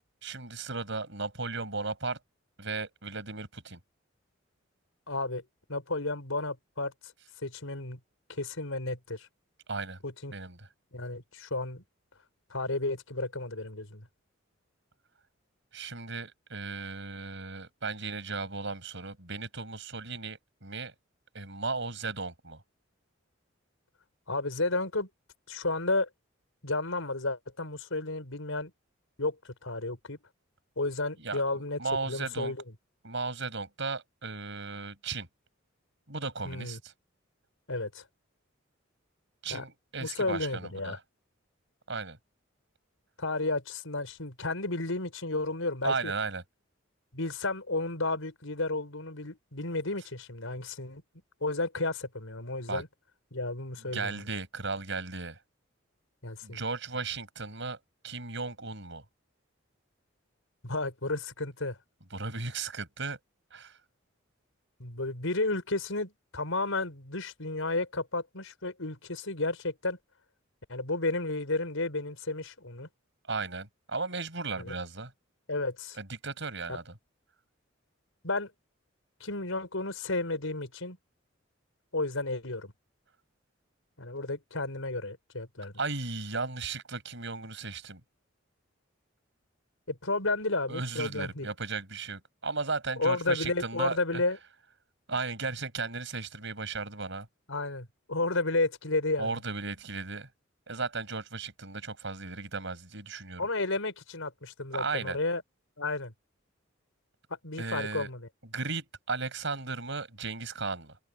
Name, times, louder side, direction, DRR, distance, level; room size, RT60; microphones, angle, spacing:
voice 1, 0.2-2.2 2.6-3.8 9.7-10.0 10.3-10.7 15.7-20.9 21.3-22.6 31.2-31.4 31.8-32.5 33.0-35.3 36.1-36.9 39.4-41.0 41.9-42.2 45.8-46.4 52.7-52.8 53.8-55.4 56.4-57.8 58.0-59.0 62.1-63.2 63.5-63.8 73.3-75.1 76.0-76.9 85.8-88.0 90.7-94.2 95.1-97.3 99.2-100.3 100.7-103.5 104.7-105.2 107.6-108.1 108.5-111.0, right 4 dB, 65° right, 7.8 m, -35 dB
voice 2, 5.1-5.4 5.7-7.1 7.4-8.0 8.3-9.3 10.0-10.3 10.9-11.8 12.5-14.1 24.3-25.1 25.5-26.1 26.6-28.7 29.2-30.2 30.8-31.8 32.0-32.6 36.4-36.8 37.7-38.0 39.5-39.6 40.0-41.0 43.2-46.1 47.1-51.0 51.4-52.9 53.3-54.2 56.2-56.6 60.6-61.8 64.8-70.0 70.7-72.9 74.6-74.7 75.5-76.0 76.7-76.8 78.2-78.5 79.2-81.0 81.9-82.7 84.0-85.7 89.9-91.5 93.0-94.4 97.5-99.3 103.4-105.4 105.8-106.1 107.4-108.3, left 2 dB, 85° left, 5.0 m, -32 dB
open air
head